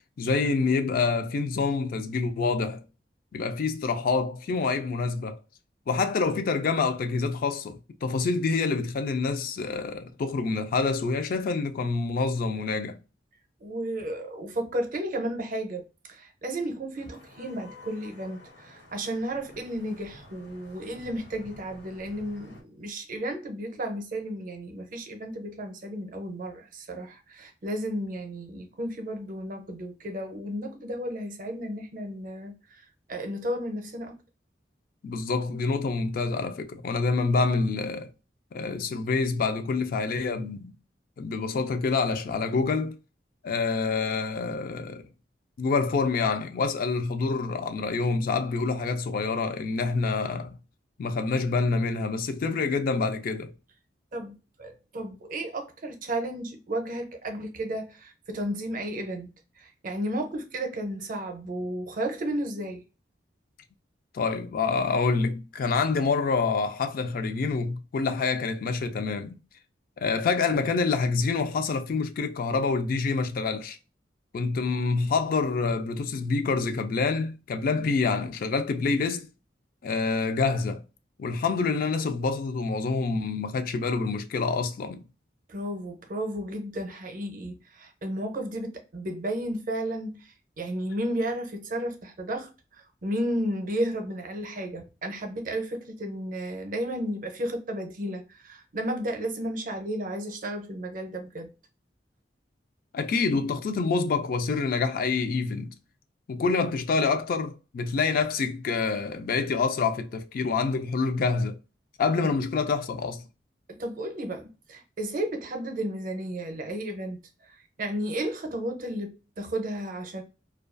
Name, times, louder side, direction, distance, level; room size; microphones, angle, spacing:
voice 1, 0.2-2.8 3.3-5.4 5.9-13.0 35.0-38.1 38.5-40.7 41.2-43.0 43.4-45.1 45.6-50.6 51.0-53.5 64.1-69.4 70.0-73.8 74.3-79.3 79.8-80.8 81.2-85.0 102.9-105.7 106.3-111.6 112.0-113.2, left 4 dB, 55° left, 0.3 m, -27 dB
voice 2, 13.6-32.8 33.1-34.2 54.1-59.3 59.6-62.8 77.8-77.9 85.5-101.5 112.2-112.3 113.7-117.2 117.5-120.2, right 1 dB, 50° right, 0.6 m, -33 dB
Vehicle horn car horn honking / Traffic noise roadway noise, 16.9-22.6, left 1 dB, 70° left, 1.2 m, -51 dB
2.3 x 2.2 x 2.4 m
head